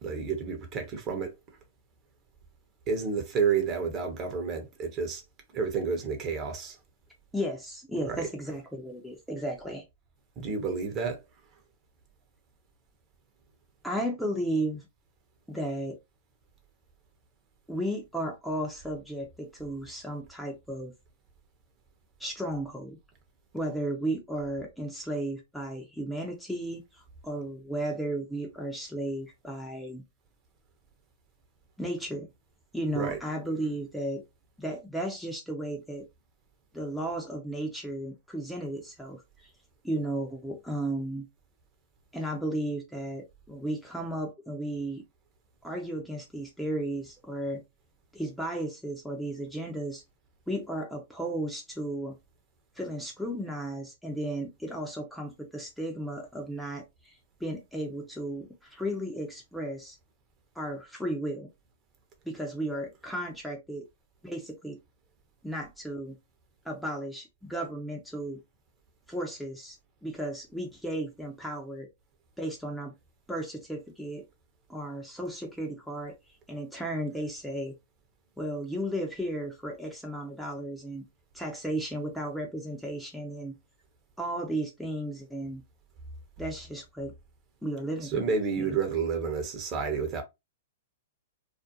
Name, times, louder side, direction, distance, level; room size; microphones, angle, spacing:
voice 1, 0.0-1.4 2.9-5.2 5.5-6.8 8.0-8.2 10.4-11.2 32.9-33.2 88.0-90.2, right 5 dB, 35° right, 0.8 m, -30 dB
voice 2, 7.3-9.8 13.8-14.9 15.5-16.0 17.7-20.9 22.2-23.0 23.5-30.0 31.8-32.3 32.7-34.2 34.6-36.1 36.7-39.5 39.8-41.3 42.1-45.0 45.6-47.6 48.1-50.0 50.5-52.1 52.8-60.0 60.6-61.5 62.2-63.8 64.2-64.8 65.4-66.2 66.6-68.4 69.1-69.8 70.0-71.9 72.4-72.9 73.3-74.3 74.7-76.2 76.5-77.7 78.4-81.0 81.3-83.5 84.2-85.6 86.4-87.1 87.6-88.8, right 1 dB, ahead, 0.5 m, -34 dB
2.4 x 2.1 x 2.6 m
hypercardioid pair, 115°, 0 cm